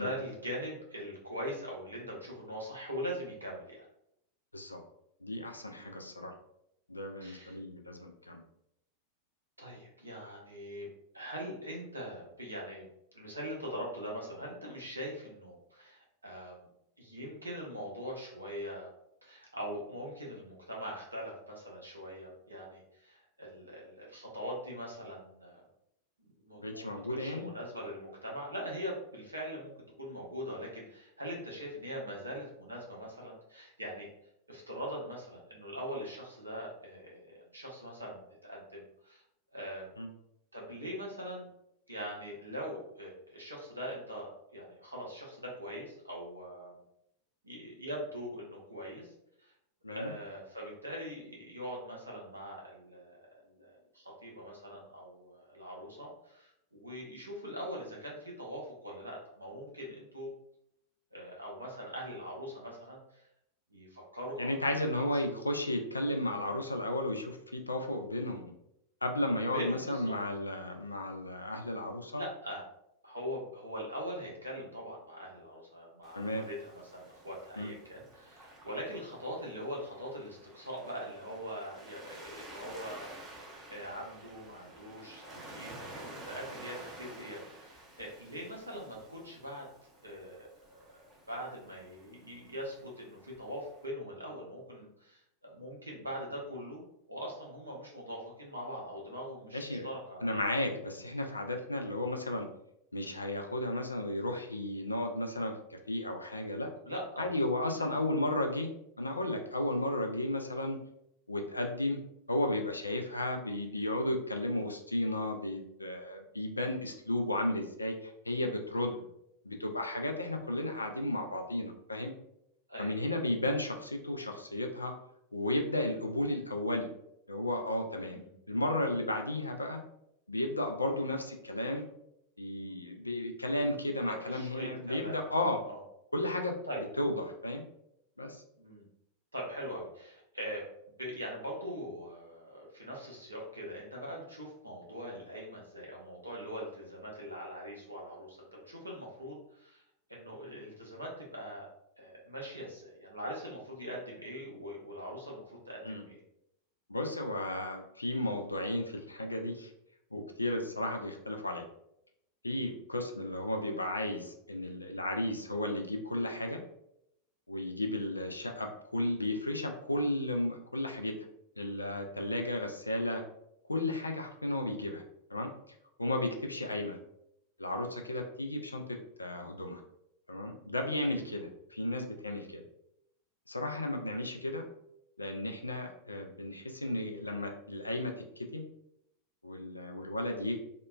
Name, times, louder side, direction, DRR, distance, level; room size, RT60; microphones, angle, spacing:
voice 1, 0.0-3.9 5.8-6.0 7.2-7.6 9.6-10.9 11.1-12.9 13.1-16.7 17.0-18.9 19.2-25.6 26.4-29.7 30.0-34.1 34.5-39.2 39.5-39.9 40.5-41.5 41.9-46.8 47.4-49.1 49.4-49.5 49.9-60.3 61.1-63.3 63.7-65.1 69.5-70.1 72.2-72.6 73.0-89.7 90.0-91.0 91.3-100.3 106.8-107.3 107.7-108.0 118.8-119.0 122.7-123.0 128.0-128.4 133.9-134.0 134.2-135.8 136.7-136.8 138.6-138.8 139.3-140.6 141.0-149.8 150.1-151.7 152.0-156.2 162.5-162.8 181.0-181.1 182.3-182.4, equal, 85° right, -3 dB, 0.7 m, -42 dB
voice 2, 5.2-6.3 6.9-8.4 26.6-27.5 40.0-40.1 49.8-50.1 64.4-68.5 69.0-72.2 76.1-76.5 77.6-77.7 99.5-99.9 100.2-102.5 102.9-106.7 107.2-108.7 109.0-110.8 111.3-112.0 112.3-119.0 119.4-122.1 122.8-124.9 125.3-126.9 127.3-128.2 128.5-129.8 130.3-131.8 132.4-135.6 136.1-137.6 138.2-138.4 155.8-156.0 156.9-159.7 160.1-161.6 162.4-166.6 167.5-171.1 171.6-173.2 173.7-175.0 175.3-177.0 177.6-179.8 180.3-182.6 183.5-184.6 185.2-188.6 189.4-190.6, left 1 dB, 80° left, 4 dB, 0.3 m, -34 dB
Waves surf, 76.0-93.9, right 1 dB, 20° right, 0.6 m, -51 dB
2.8 x 2.0 x 2.2 m, 0.78 s
figure-of-eight pair, 90°, 0 cm